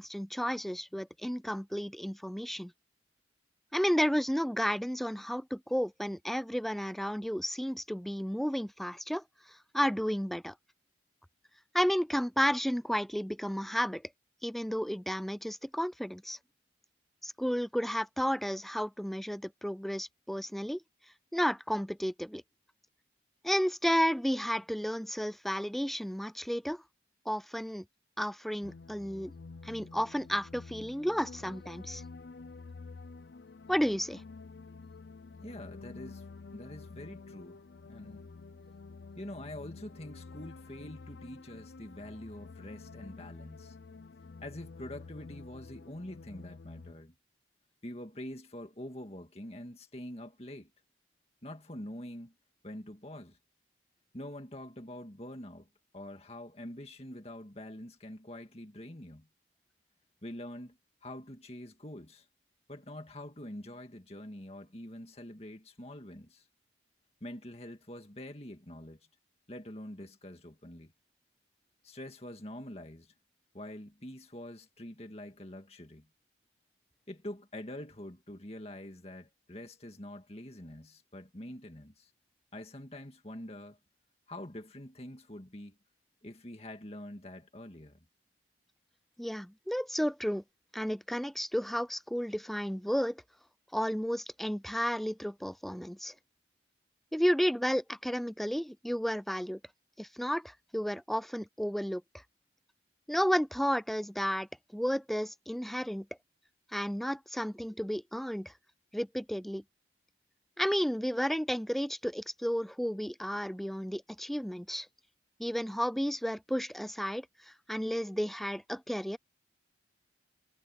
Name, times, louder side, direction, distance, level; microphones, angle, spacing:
voice 1, 0.0-2.7 3.7-10.5 11.7-14.0 14.4-16.4 17.2-20.8 21.3-22.4 23.4-26.8 27.3-27.8 28.2-29.3 29.6-32.0 33.7-34.2 89.2-90.4 90.7-93.2 93.7-96.1 97.1-99.6 100.0-102.0 103.1-106.1 106.7-108.5 108.9-109.6 110.6-114.9 115.4-119.2, equal, ahead, 0.4 m, -32 dB
sound 1, 28.6-46.9, left 4 dB, 70° left, 0.5 m, -49 dB
voice 2, 35.4-36.2 36.5-38.2 39.2-43.8 44.4-47.1 47.8-50.7 51.4-52.3 52.6-53.4 54.1-55.7 55.9-59.3 60.2-62.3 62.7-66.5 67.2-69.0 69.5-70.9 71.8-73.1 73.5-76.1 77.1-82.1 82.5-83.8 84.3-85.8 86.2-88.0, left 1 dB, 35° left, 2.1 m, -45 dB
head